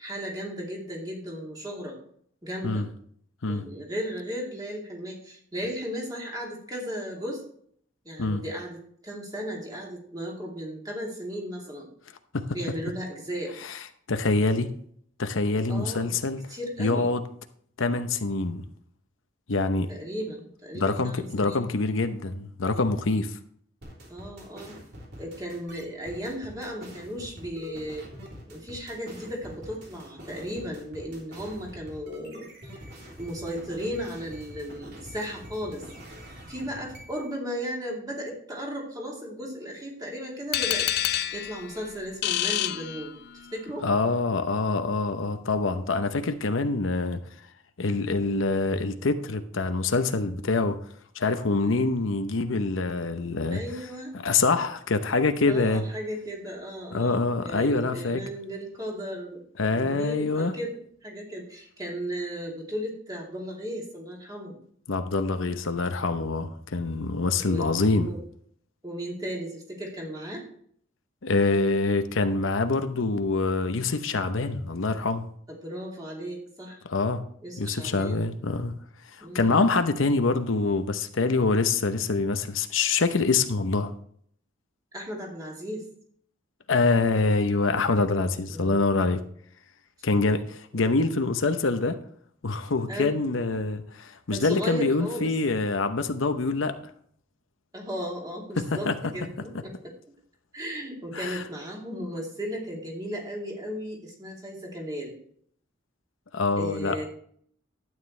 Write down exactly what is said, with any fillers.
حالة جامدة جدًا، جدًا وشهرة جامدة، إمم، إمم. يعني غير غير ليالي الحلمية، ليالي الحلمية صحيح قعدت كذا جزء، يعني إمم. دي قعدت كام سنة، دي قعدت ما يقرب من تَمَن سنين مثلًا بيعملوا لها أجزاء. تخيّلي، تخيّلي آه، مسلسل كتير أوي. يقعد تَمَن سنين، يعني تقريبًا، ده تقريبًا رقم ك تَمَن ده رقم سنين. كبير جدًا، ده رقم مخيف. آه، آه، كان أيامها بقى ما كانوش بي ما فيش حاجة جديدة كانت بتطلع تقريبًا، لإن هُم كانوا مسيطرين على ال الساحة خالص، في بقى في قُرب ما يعني بدأت تقرّب خلاص الجزء الأخير تقريبًا كده، بدأت يطلع مسلسل اسمه المال والبنون، تفتكروا؟ آه، آه، آه، آه، طبعًا، ط أنا فاكر كمان ال ال التتر بتاع المسلسل بتاعه، مش عارف ومنين يجيب ال ال أيوه. أ صح؟ كانت حاجة آه، كده. حاجة كده آه، آه، آه، آه، أيوه، لأ فاكر. الإيمان بالقدر منين آه أيوه. كده، حاجة كده، كان بطولة عبد الله غيث الله يرحمه. عبد الله غيث الله يرحمه آه، كان و ممثل و عظيم. ومين تاني تفتكر كان معاه؟ آآ، كان معاه برضه يوسف شعبان الله يرحمه. طب برافو عليك، صح، آه، يوسف يوسف شعبان. شعبان آه، كان معاهم إمم. حد تاني برضه بس بيتهيأ لي هو لسه لسه بيمثل بس مش فاكر اسمه والله. أحمد عبد العزيز. أيوه، أحمد عبد العزيز، الله ينور عليك، كان ج جميل في المسلسل ده أيوه. وكان مش كان ده اللي كان صغير بيقول خالص. فيه عباس الضو بيقول لأ؟ آه، آه، بالضبط كده. وكانت معاهم ممثلة كانت جميلة أوي، أوي اسمها فايزة كمال. آه، آآ لأ.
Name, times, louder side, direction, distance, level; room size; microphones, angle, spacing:
voice 1, 0.0-2.0 2.4-2.9 3.5-7.4 8.0-11.9 12.5-13.6 15.7-16.1 16.5-17.1 19.9-21.6 24.1-24.8 25.2-28.1 28.5-32.8 33.2-35.9 36.5-40.9 41.3-43.1 43.5-43.9 53.5-54.2 55.5-59.4 59.7-64.6 67.4-67.7 68.0-68.2 68.8-70.4 75.5-76.8 77.4-78.2 79.2-79.7 84.9-85.8 88.5-88.9 92.9-93.2 94.3-95.3 97.7-99.9 100.5-105.2 106.6-107.0, equal, 20° right, 2.7 m, -35 dB
voice 2, 14.1-14.7 15.2-16.4 16.8-17.2 17.8-18.6 19.5-19.9 20.7-23.4 43.8-47.2 47.8-50.8 51.1-53.6 54.2-55.9 56.9-58.2 59.6-60.5 64.9-68.1 71.2-75.3 76.9-77.2 77.6-78.7 79.2-83.9 86.7-89.2 90.0-92.0 92.4-96.8 98.6-98.9 101.1-101.4 106.3-107.0, left 3 dB, 85° left, 0.8 m, -25 dB
sound 1, 23.8-37.3, equal, 55° right, 3.3 m, -45 dB
sound 2, 40.5-43.5, left 12 dB, 55° left, 0.4 m, -28 dB
12.0 x 9.2 x 3.2 m
head